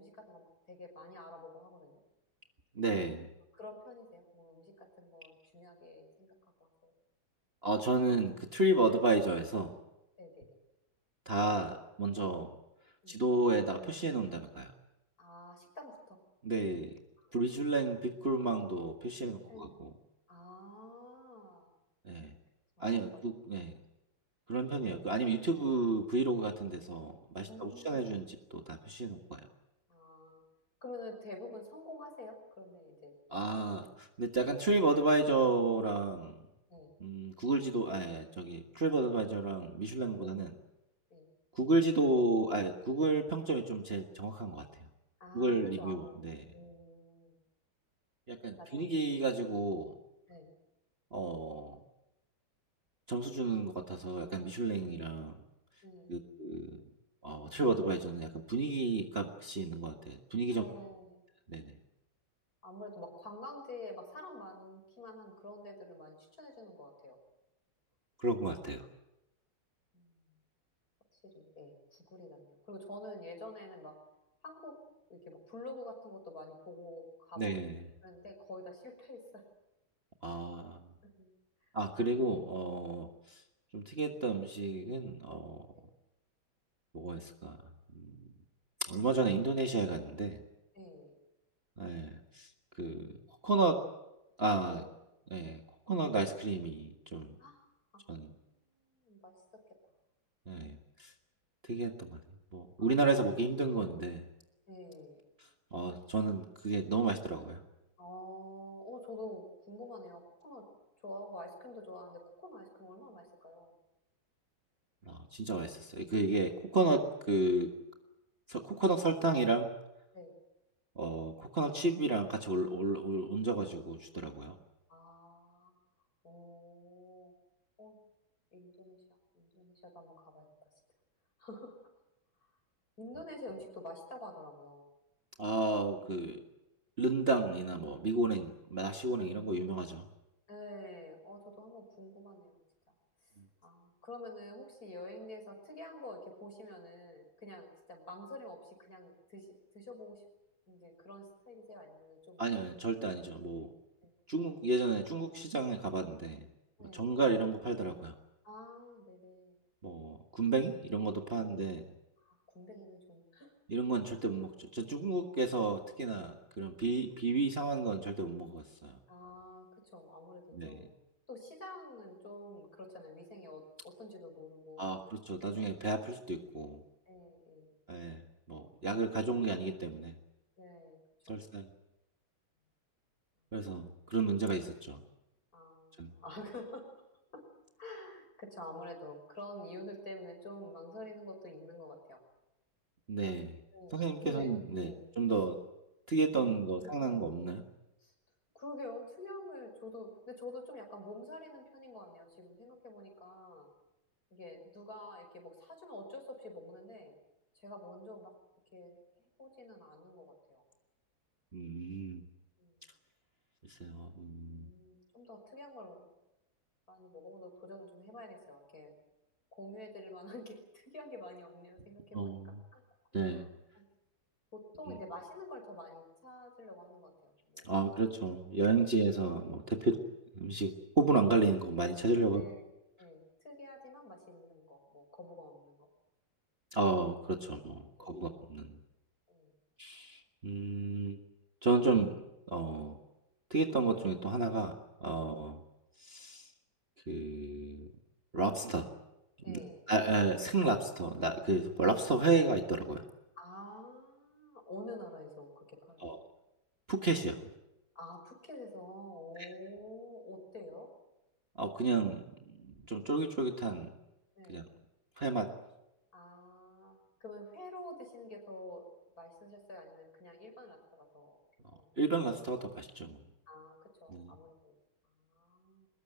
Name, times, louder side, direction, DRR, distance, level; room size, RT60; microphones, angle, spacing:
voice 1, 0.0-2.0 3.5-6.3 6.6-6.9 10.2-10.5 13.0-13.2 15.2-16.2 17.3-17.4 19.5-19.8 20.3-21.7 22.8-23.2 27.5-28.0 29.9-30.4 30.8-33.5 36.7-36.9 40.2-40.4 41.1-41.3 45.2-46.1 46.5-47.4 48.6-48.9 50.3-50.5 54.8-55.1 55.8-56.2 60.5-61.2 62.6-67.2 69.9-70.3 71.1-74.0 74.4-74.8 75.1-77.6 78.0-79.4 80.3-80.4 81.0-81.3 82.1-82.2 85.7-85.8 90.7-91.1 94.7-94.9 97.4-97.7 97.9-99.3 102.8-102.9 104.7-105.2 108.0-110.7 111.0-113.7 120.1-120.3 124.9-125.7 126.2-127.3 127.8-128.0 128.5-129.0 129.3-130.5 131.4-131.7 133.0-134.9 140.5-142.6 143.6-149.5 149.7-150.2 150.7-152.4 154.0-154.1 156.8-157.2 158.4-159.6 161.3-161.5 162.3-163.5 166.2-166.3 166.9-167.0 169.1-169.7 169.9-170.9 171.3-175.1 177.1-177.7 180.6-181.0 181.3-181.4 185.5-186.9 187.3-187.4 187.8-192.2 193.7-194.5 194.8-195.0 198.0-198.1 198.5-203.7 204.3-207.1 207.5-208.3 208.7-209.0 209.4-210.6 212.6-212.8 214.5-216.1 216.9-218.9 219.5-222.8 223.3-223.5 223.7-223.8 224.5-228.0 228.8-229.0 232.3-232.6 233.0-235.9 237.5-237.7 238.0-238.2 239.3-239.5 242.8-242.9 245.2-245.3 249.4-249.8 253.4-256.2 257.9-260.9 264.4-264.6 266.1-268.9 269.2-271.4 271.7-271.9 273.5-274.7 275.3-275.9, left 1 dB, 45° left, 4 dB, 6.3 m, -49 dB
voice 2, 2.8-3.3 7.6-9.7 11.3-12.5 13.1-14.7 16.4-16.9 17.3-19.9 22.1-22.3 22.8-23.7 24.5-29.4 33.3-36.3 37.0-40.5 41.5-44.6 45.3-46.4 48.3-50.0 51.1-51.8 53.1-55.3 56.1-56.8 57.2-60.6 61.5-61.7 68.2-68.9 77.4-77.8 80.2-80.8 81.7-83.4 83.7-85.6 86.9-87.6 88.0-88.2 88.8-90.4 91.8-92.5 92.8-93.1 93.4-93.8 94.4-94.8 95.3-95.6 95.9-97.3 98.1-98.3 100.5-101.1 101.7-102.2 102.5-104.3 105.7-107.6 115.1-117.7 118.5-119.7 121.0-124.6 135.4-136.4 137.0-140.1 152.4-153.7 154.3-156.4 156.9-158.1 159.8-161.8 163.7-169.0 170.5-170.8 174.8-176.8 177.9-178.2 178.5-180.1 181.3-181.7 183.5-185.0 186.0-186.1 193.1-193.6 193.9-195.6 196.1-197.6 211.5-212.2 213.7-214.7 222.1-222.6 223.1-223.4 224.9-225.0 227.6-230.0 230.4-232.4 236.7-238.8 239.8-241.2 241.6-242.1 242.5-242.9 243.5-244.7 245.0-245.6 246.0-246.5 247.1-247.9 248.3-248.9 249.5-249.6 249.9-253.0 256.0-256.2 256.9-257.4 259.4-259.5 261.6-263.9 264.5-264.6 265.2-265.5 272.0-273.2 274.1-274.3, right 3 dB, 30° right, 4 dB, 1.7 m, -32 dB
23.5 x 20.5 x 9.3 m, 0.92 s
omnidirectional pair, 2.2 m